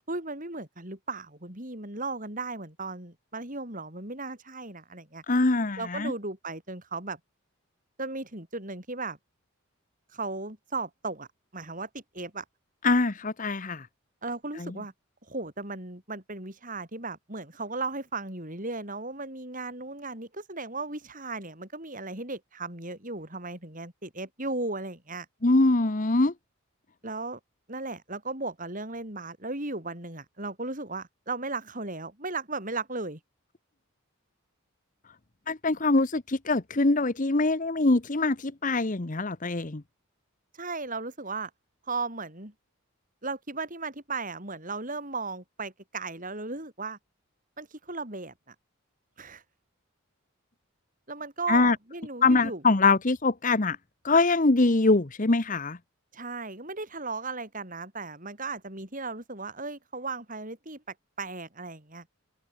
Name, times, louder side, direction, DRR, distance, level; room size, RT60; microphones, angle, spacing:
voice 1, 0.1-5.2 5.8-7.2 8.0-9.2 10.1-11.3 11.5-12.4 14.2-14.9 15.3-25.3 27.0-27.4 27.7-33.2 40.6-41.5 41.9-42.5 43.2-47.0 47.6-48.5 49.2-49.4 51.1-52.6 56.1-60.8 61.2-62.1, right 3 dB, 35° right, 5.9 m, -36 dB
voice 2, 5.3-6.1 12.8-13.9 14.6-14.7 25.4-26.3 35.5-39.8 51.5-51.8 52.2-53.8 54.0-55.8, left 3 dB, 35° left, 1.0 m, -23 dB
open air
head